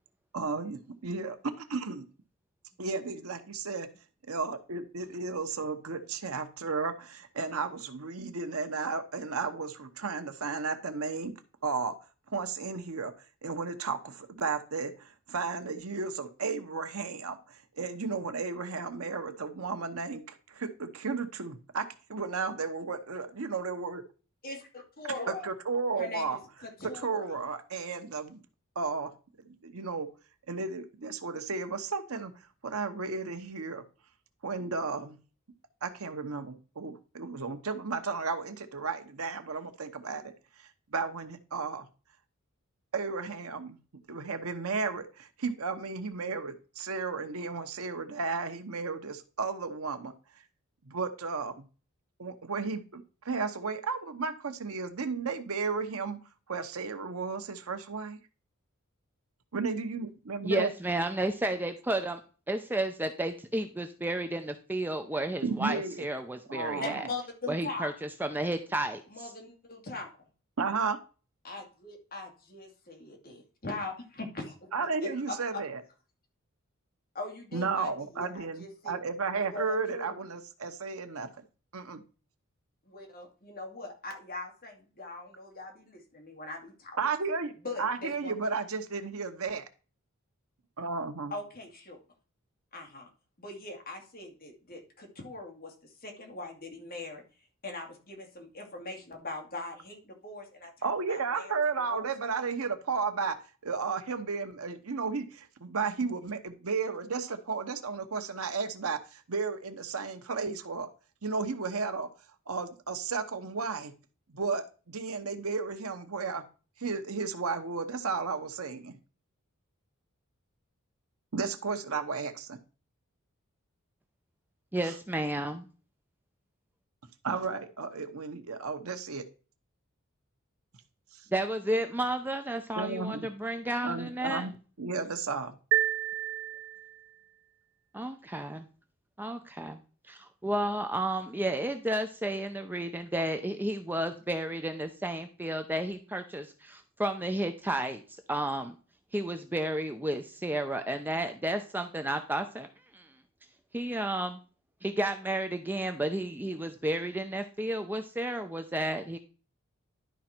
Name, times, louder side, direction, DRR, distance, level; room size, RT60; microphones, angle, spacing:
voice 1, 0.3-2.1 2.8-3.9 4.3-11.3 11.6-12.0 12.3-13.1 13.4-24.0 25.3-26.4 26.8-28.4 28.7-29.1 29.4-30.1 30.5-33.8 34.4-35.2 35.8-41.9 42.9-43.8 44.1-50.1 50.8-51.7 52.2-56.2 56.5-58.2 59.5-60.7 65.4-66.1 66.5-67.1 70.6-71.0 74.7-75.8 77.5-81.3 81.7-82.0 87.0-89.7 90.8-91.3 100.8-103.4 103.6-110.9 111.2-112.1 112.5-113.9 114.3-116.4 116.8-119.0 121.3-122.6 124.8-124.9 127.2-129.3 131.1-131.3 132.8-133.3 133.8-134.5 134.8-135.6, right 4 dB, 90° right, 8 dB, 1.0 m, -33 dB
voice 2, 24.4-25.5 26.0-27.3 66.7-67.9 69.1-70.3 71.4-74.7 75.0-75.6 77.1-78.9 79.2-80.1 82.9-87.0 87.6-88.3 91.3-92.0 92.7-93.1 93.4-95.7 96.0-97.2 97.6-101.6 101.9-102.1, left 2 dB, 45° left, 2 dB, 2.4 m, -41 dB
voice 3, 60.4-62.2 62.5-67.0 67.5-67.9 68.2-69.0 124.7-125.7 131.3-134.5 137.9-138.7 139.2-139.8 140.1-148.0 148.3-148.7 149.1-152.7 152.9-153.1 153.7-154.4 154.8-159.2, right 1 dB, 10° right, 7 dB, 0.6 m, -32 dB
sound 1, 135.7-137.2, right 12 dB, 60° right, 0.5 m, -30 dB
11.5 x 5.2 x 4.4 m, 0.36 s
head